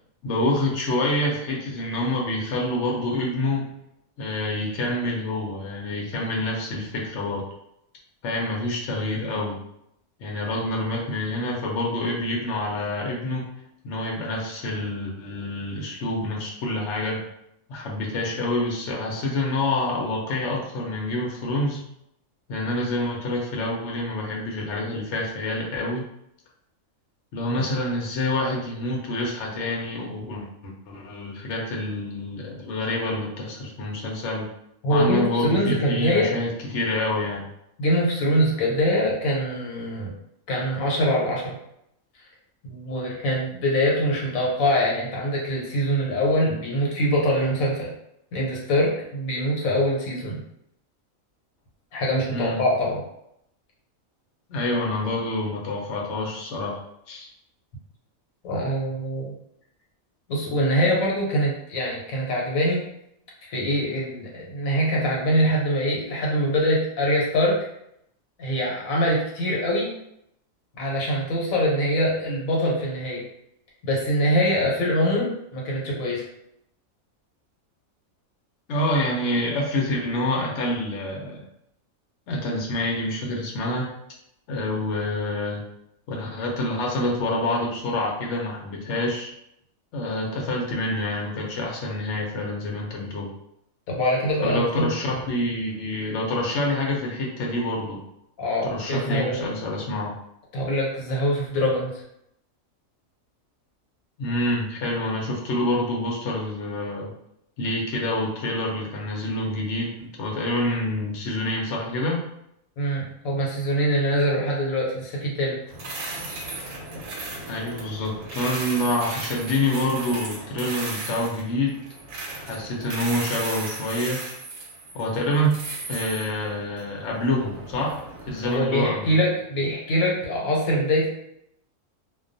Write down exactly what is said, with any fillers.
بواخد شوية في حتة إن هما بيخلوا برضو ابنه آه، يكمل هو يعني يكمل نفس الفكرة برضه. فاهم مفيش تغيير أوي. يعني راجنر مات من هنا فبرضه إيه بيبنوا على ابنه إن هو يبقى نفس ال- الأسلوب نفس كل حاجة. محبتهاش أوي بس حسيت إن هو واقعي أكتر من جيم اوف ثرونز. لأن أنا زي ما قلت لك في الأول إيه ما بحبش الحاجات اللي فيها خيال أوي. لو مثلا إزاي واحد يموت ويصحى تاني والحاجات ال- الغريبة اللي بتحصل في المسلسل. هو جيم وعندك اوف برضه ثرونز في فيه كبداية مشاهد كتيرة أوي يعني. جيم اوف ثرونز كبداية كان كان عشرة على عشرة، وكانت بدايته مش متوقعة. يعني انت عندك السيزون الأول بيموت فيه بطل المسلسل، نيد ستارك بيموت في أول سيزون، حاجة مش متوقعة مم. طبعا. أيوة أنا برضه متوقعتهاش الصراحة. و- بص، والنهاية برضو كانت يعني كانت عجباني. في ايه ال- النهاية كانت عجباني لحد ما ايه لحد ما بدأت أريا ستارك هي عملت كتير قوي علشان توصل ان هي البطل في النهاية، بس النهاية في العموم ما كانتش كويسة. اه يعني قفلة إن هو قتل قتل اسمها ايه دي مش فاكر اسمها. آه، و- والحاجات اللي حصلت ورا بعض بسرعة كده ما حبيتهاش. آه، اتقفلت منه يعني ما كانتش أحسن نهاية فعلا زي ما أنت بتقول. طب وعلى كده طب لو خلصته؟ ترشح لي لو ترشح لي حاجة في الحتة دي برضه اه كنت ترشح لسه لي هقول لك مسلسل أسمعه. كنت هقول لك ذا هاوس اوف دراجونز. امم حلو أنا شفت له برضه بوسترز آه، ليه كده والتريلر اللي كان نازل له الجديد هو تقريبا سيزونين صح كده؟ امم هما السيزونين اللي نزلوا لحد دلوقتي، لسه في تالت. أيوة بالظبط أنا شدني برضه التريلر بتاعه الجديد. حسيت إن هو شبهه شوية. هو تقريبا آه قبلهم صح؟ في الزمن هو اللي هو بيحكي قبلهم. لك بيحكي لك عصر بداية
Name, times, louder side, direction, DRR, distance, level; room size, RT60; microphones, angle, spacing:
voice 1, 0.2-3.7 4.2-7.4 8.2-9.6 10.2-13.5 13.8-17.2 17.7-21.8 22.5-26.0 27.3-34.5 34.9-37.4 52.3-52.6 54.5-56.8 57.1-57.3 78.7-81.4 82.3-83.9 84.5-85.6 86.1-89.3 89.9-93.3 94.4-98.0 98.7-100.1 104.2-107.1 107.6-112.2 117.5-121.8 122.4-124.2 124.9-125.6 125.9-128.0 128.2-129.1, left 1 dB, 65° left, -2 dB, 0.9 m, -27 dB
voice 2, 34.8-36.4 37.8-40.1 40.5-41.6 42.6-47.9 48.3-50.4 51.9-53.0 58.4-59.3 60.3-62.8 63.5-67.7 68.4-69.9 70.7-73.2 73.8-76.2 93.9-94.9 98.4-99.4 100.5-101.9 112.8-115.6 128.4-131.1, equal, 85° left, -3 dB, 1.2 m, -23 dB
sound 1, 115.7-128.6, right 2 dB, 75° right, 1.0 m, -36 dB
2.3 x 2.2 x 2.5 m, 0.77 s
omnidirectional pair, 1.4 m